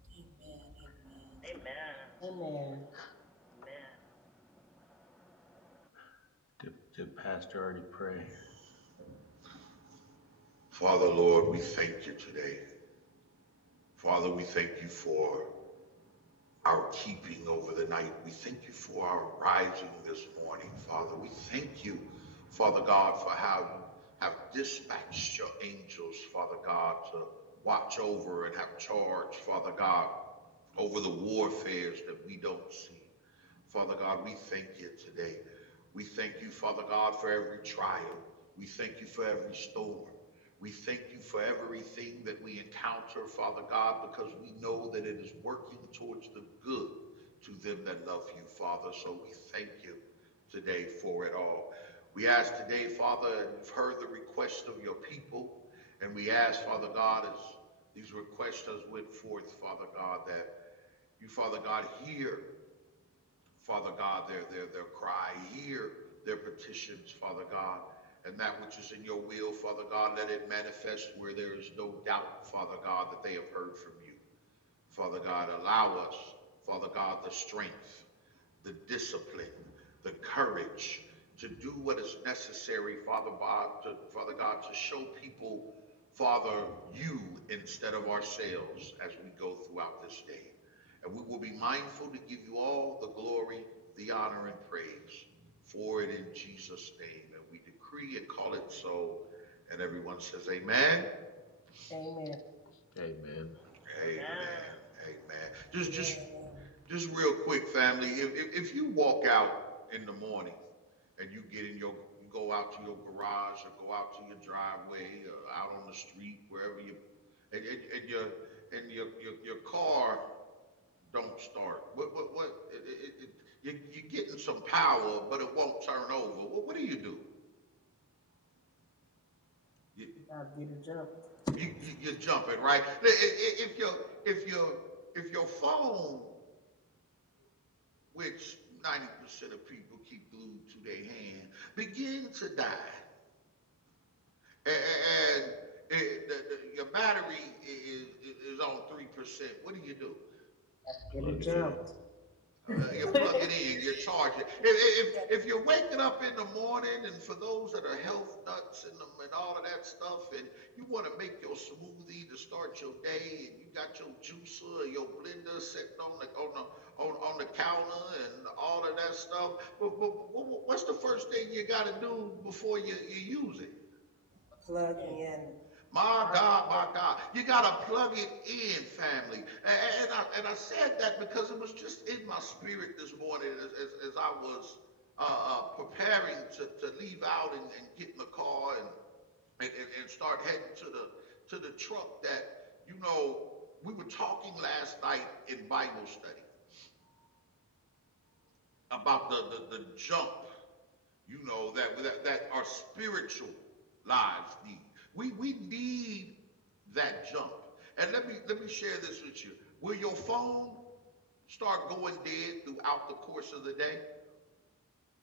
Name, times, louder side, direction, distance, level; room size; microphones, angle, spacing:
voice 1, 0.0-1.4 105.4-106.7 153.1-153.2 153.7-154.2 155.1-155.3 174.6-175.6, right 2 dB, 35° right, 1.2 m, -42 dB
voice 2, 1.1-2.3 3.1-5.9 103.9-105.6, equal, ahead, 0.4 m, -50 dB
voice 3, 2.2-2.9 101.9-102.4 130.3-131.1 131.8-132.2 150.8-151.7 152.7-153.5 175.0-175.1 176.2-176.4 176.7-176.8, left 3 dB, 20° left, 1.5 m, -36 dB
voice 4, 6.6-8.5 102.9-103.6 151.2-151.8, left 3 dB, 65° left, 0.9 m, -41 dB
voice 5, 10.7-12.6 14.0-15.5 16.6-23.8 24.2-27.3 27.6-30.1 30.7-32.9 33.7-34.9 35.2-35.4 35.9-38.2 38.6-40.1 40.6-46.9 47.4-50.0 50.5-55.5 56.0-57.5 58.0-60.4 61.3-62.4 63.7-65.9 66.2-67.8 68.2-73.7 74.0-74.1 75.0-76.3 76.7-78.0 78.6-79.5 80.0-81.0 81.4-85.6 86.2-90.4 91.0-93.6 94.0-95.2 95.7-97.6 97.8-99.1 99.7-101.0 101.7-101.9 103.9-106.1 106.9-109.5 109.9-110.5 111.2-111.9 112.3-116.9 117.5-118.3 118.7-120.2 121.1-123.1 123.6-127.2 130.0-130.1 132.0-134.0 134.2-134.7 135.1-136.2 138.1-138.5 138.8-139.8 140.1-140.6 140.8-143.0 144.6-145.5 145.9-150.1 152.8-152.9 153.2-160.5 160.8-163.5 163.7-166.6 167.0-173.7 175.9-184.7 185.2-185.6 185.9-188.9 189.6-191.1 191.5-192.4 192.9-193.4 193.8-196.3 196.8-196.9 198.9-200.3 201.3-203.5 204.0-204.8 205.1-206.3 206.9-207.5 208.0-209.5 209.8-210.7 211.6-213.0 213.3-214.0, right 3 dB, 70° right, 1.5 m, -34 dB
29.5 x 12.0 x 2.6 m
head